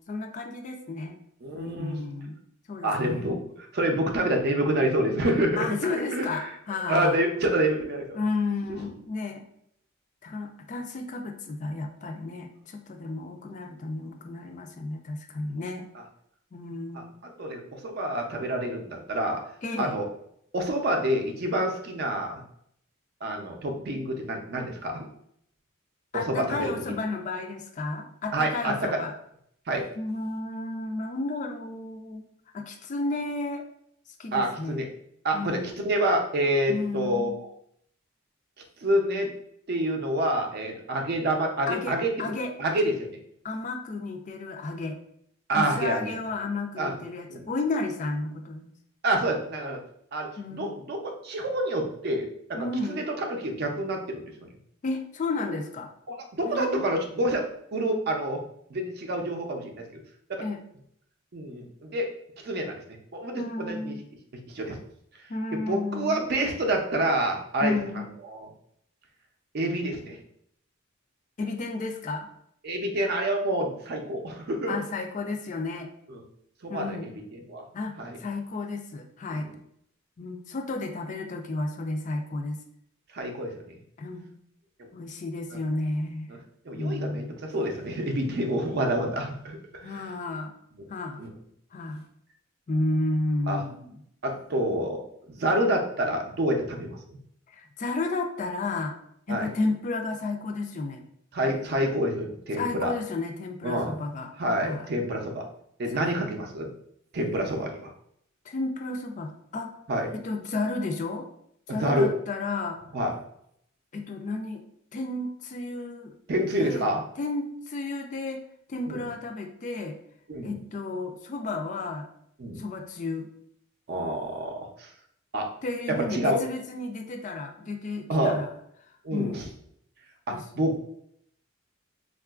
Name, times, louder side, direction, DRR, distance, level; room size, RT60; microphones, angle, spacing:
voice 1, 0.1-1.2 1.5-2.4 2.7-3.2 5.6-7.2 8.1-9.5 10.2-15.9 16.5-17.2 19.6-20.0 26.1-29.1 30.0-32.2 32.5-33.6 34.2-34.8 35.3-35.8 36.7-37.4 41.7-42.5 43.4-45.0 45.5-48.7 50.4-50.7 52.5-53.0 54.8-55.9 56.4-56.9 60.4-60.6 63.4-64.0 65.3-66.3 67.6-68.1 71.4-72.3 74.7-75.9 76.7-77.1 77.7-79.5 80.2-82.6 84.0-84.3 84.9-86.3 86.7-87.4 89.8-90.5 90.9-91.2 91.7-92.0 92.7-94.0 97.5-99.0 99.3-101.0 102.5-104.3 104.6-104.9 105.9-106.2 108.4-109.7 110.1-111.3 111.7-112.8 113.9-114.6 114.9-116.1 116.6-116.9 117.2-118.4 118.7-120.0 120.4-122.1 122.6-123.3 125.6-128.5 129.1-129.4 130.3-130.6, left 3 dB, 35° left, 5 dB, 0.3 m, -32 dB
voice 2, 1.4-2.0 2.8-5.7 6.1-6.3 6.7-8.1 16.9-17.0 17.4-19.4 19.8-20.1 20.5-22.4 23.2-25.1 26.1-26.7 28.3-29.0 29.7-29.9 34.3-34.8 35.2-37.5 38.8-39.3 39.7-42.1 42.6-43.1 45.5-46.1 46.8-46.9 47.3-47.4 49.0-49.8 50.1-52.6 52.9-54.5 56.3-58.4 58.7-59.9 60.3-60.5 61.3-62.1 62.4-62.8 63.1-63.9 64.5-64.8 65.7-67.8 68.3-68.5 69.5-70.2 72.6-74.7 76.1-76.2 76.6-77.6 78.0-78.2 79.3-79.5 83.1-83.7 86.7-90.0 91.2-91.3 93.5-93.6 94.2-95.0 95.3-97.0 99.3-99.5 101.3-102.9 103.6-103.9 104.4-105.5 105.8-106.7 107.1-107.9 109.9-110.1 111.7-112.1 112.9-113.1 116.3-117.0 118.9-119.0 120.3-120.6 122.4-122.6 123.9-124.9 125.3-125.5 125.9-126.4 128.1-128.4 129.0-129.5 130.3-130.8, right 1 dB, 50° right, 3 dB, 0.5 m, -27 dB
3.6 x 2.4 x 2.3 m, 0.70 s
head